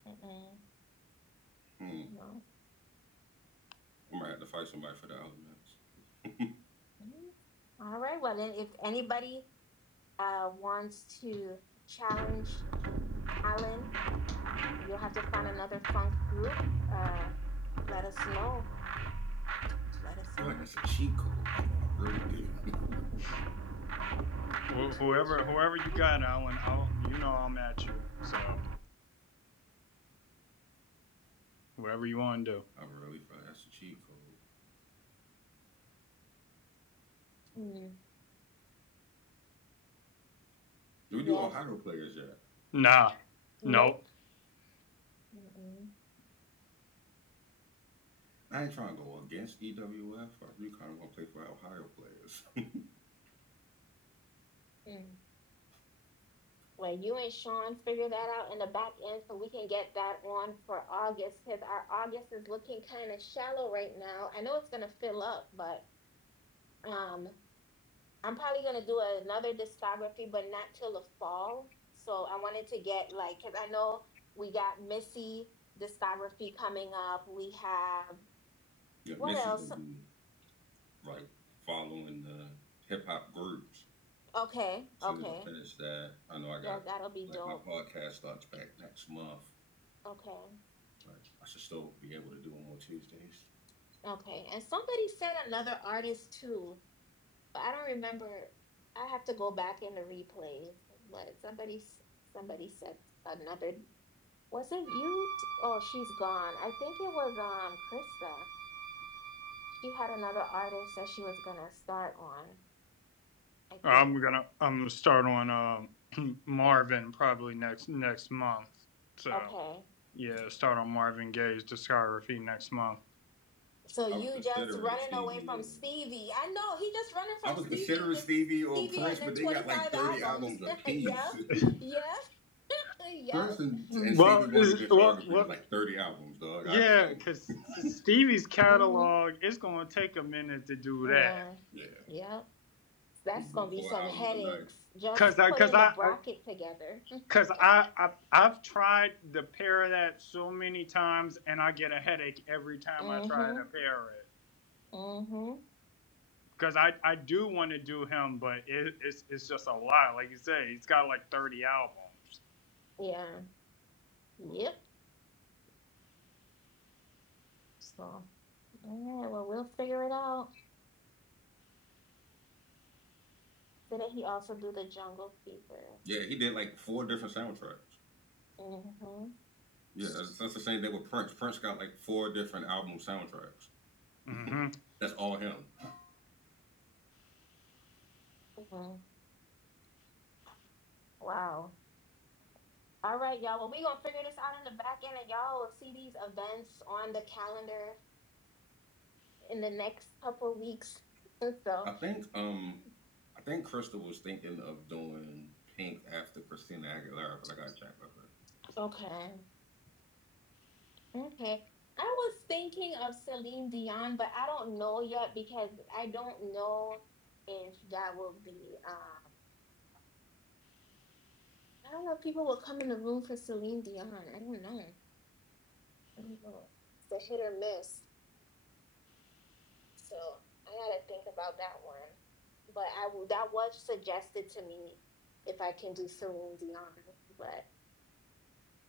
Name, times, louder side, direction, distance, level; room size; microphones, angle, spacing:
voice 1, 0.1-0.6 2.1-2.4 7.0-7.3 7.8-9.4 10.2-11.6 11.9-12.6 13.4-13.9 14.8-16.6 16.9-17.4 17.8-18.7 20.0-20.7 24.9-25.3 25.7-26.0 37.5-37.9 41.2-41.5 43.6-44.0 45.3-45.9 54.9-55.2 56.8-65.8 66.8-67.3 68.2-71.7 72.1-74.0 74.4-75.5 75.8-78.2 79.2-79.8 84.3-85.5 86.6-87.6 90.0-90.6 94.0-96.8 97.5-98.5 98.9-101.8 102.3-103.0 103.2-103.9 104.5-105.3 105.6-108.5 109.8-112.6 113.7-114.1 119.3-119.9 123.8-128.2 128.7-131.4 131.8-132.3 132.7-133.6 138.6-139.1 141.0-141.6 142.1-142.4 143.2-145.2 145.5-147.4 153.0-153.7 154.9-155.6 163.0-163.5 164.4-164.7 167.8-168.2 168.8-170.5 173.9-176.0 178.6-179.3 180.0-180.2 188.6-189.0 190.5-190.6 191.2-191.7 193.0-198.0 199.5-201.0 201.4-202.1 202.6-202.9 207.4-207.5 208.8-209.4 211.1-211.6 212.0-217.0 217.5-219.2 221.8-224.9 226.2-226.7 227.1-227.9 230.1-230.4 230.7-232.1 232.8-234.9 235.5-236.9 237.3-237.6, left 3 dB, 20° left, 0.5 m, -39 dB
voice 2, 1.8-2.1 4.1-5.5 6.4-6.5 20.4-23.2 32.8-33.5 33.8-33.9 41.1-42.3 48.5-52.9 79.1-79.9 81.0-81.2 81.7-82.5 82.9-83.6 85.1-86.8 87.3-89.4 91.4-93.3 124.1-124.2 124.6-125.6 127.4-131.6 133.3-137.1 137.5-138.0 141.7-142.0 143.8-144.6 176.1-177.8 179.9-183.5 184.5-184.6 185.0-186.0 202.0-202.8 203.5-205.5 205.8-207.9, right 1 dB, 30° right, 0.8 m, -39 dB
sound 1, 11.3-13.0 13.6-13.7 14.3-14.4 15.0-15.1 15.7-15.9 16.4-16.6, equal, 90° right, 3.8 m, -48 dB
sound 2, 12.2-28.8, right 3 dB, 75° right, 0.6 m, -36 dB
voice 3, 24.7-28.6 31.8-32.6 42.7-43.2 43.6-43.9 113.8-118.6 119.2-119.5 120.2-123.0 131.5-131.7 133.9-135.5 136.6-137.4 138.1-141.4 145.2-146.1 147.3-154.2 156.6-162.1 184.3-184.7, left 7 dB, 85° left, 0.5 m, -28 dB
Wind instrument woodwind instrument, 104.8-111.6, right 8 dB, 50° right, 1.1 m, -44 dB
6.7 x 5.1 x 5.8 m
head